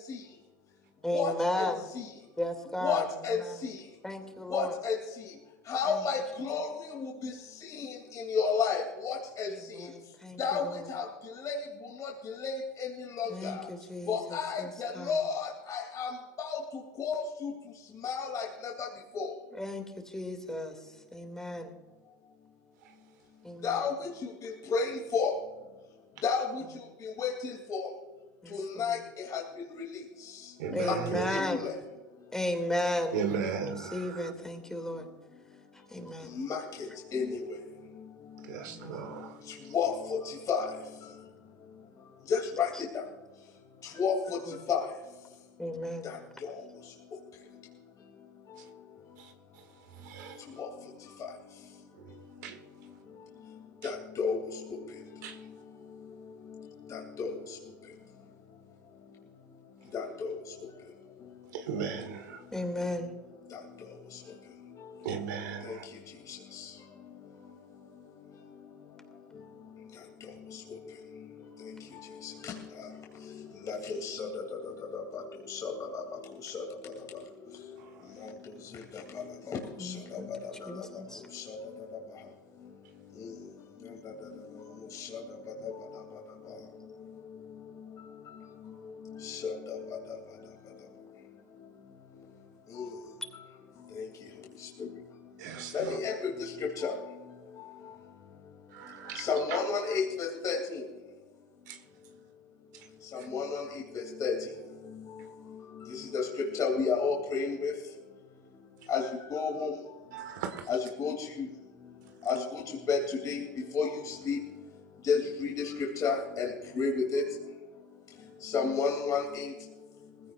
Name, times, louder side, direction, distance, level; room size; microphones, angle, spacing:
voice 1, 1.0-1.9 2.4-3.1 3.3-3.7 4.0-4.7 5.9-6.0 9.6-10.9 13.2-15.2 19.5-20.8 21.1-21.7 23.4-23.9 28.4-29.0 30.7-31.7 32.3-33.2 33.6-35.1 35.9-36.4 38.7-39.0 44.5-44.6 45.6-46.1 62.5-63.1 79.8-80.3 80.7-81.3, left 1 dB, 5° left, 2.6 m, -35 dB
voice 2, 1.6-2.1 2.8-3.8 4.5-5.0 5.7-7.3 7.7-9.9 10.4-11.1 11.4-11.5 12.0-13.7 14.1-16.6 17.0-17.5 18.0-18.9 19.1-19.3 23.6-24.1 24.4-25.3 26.2-26.6 27.0-27.9 28.5-29.4 29.7-29.8 30.8-31.0 31.3-31.7 36.3-36.6 37.1-37.4 39.2-39.3 39.7-40.7 42.3-43.0 43.8-44.4 44.7-44.8 46.0-46.5 50.6-50.7 53.8-54.4 56.9-57.4 59.9-60.4 63.5-63.6 65.6-65.7 66.3-66.7 70.5-70.6 71.2-71.3 72.2-72.9 73.7-75.2 75.5-76.0 76.4-76.6 78.2-78.3 79.5-79.9 80.6-80.7 81.3-81.6 83.2-83.3 84.0-84.1 84.5-84.6 84.9-85.2 89.1-90.0 92.7-92.9 93.9-94.0 94.8-94.9 95.7-97.0 97.6-97.9 99.1-100.8 103.3-104.3 104.9-105.0 105.9-107.7 108.9-109.7 110.7-111.5 112.2-114.4 115.0-117.3 118.4-119.5, left 5 dB, 35° left, 3.0 m, -32 dB
voice 3, 30.6-31.3 33.1-34.3 36.0-36.1 38.4-39.4 49.2-49.3 50.0-50.4 52.4-52.6 53.8-53.9 55.2-55.4 61.5-62.4 65.0-65.8 77.8-78.0 95.4-96.0 98.7-99.6 101.7-101.8 110.1-110.7, right 7 dB, 70° right, 1.6 m, -36 dB
20.0 x 16.0 x 2.6 m
hypercardioid pair, 90°, 10 cm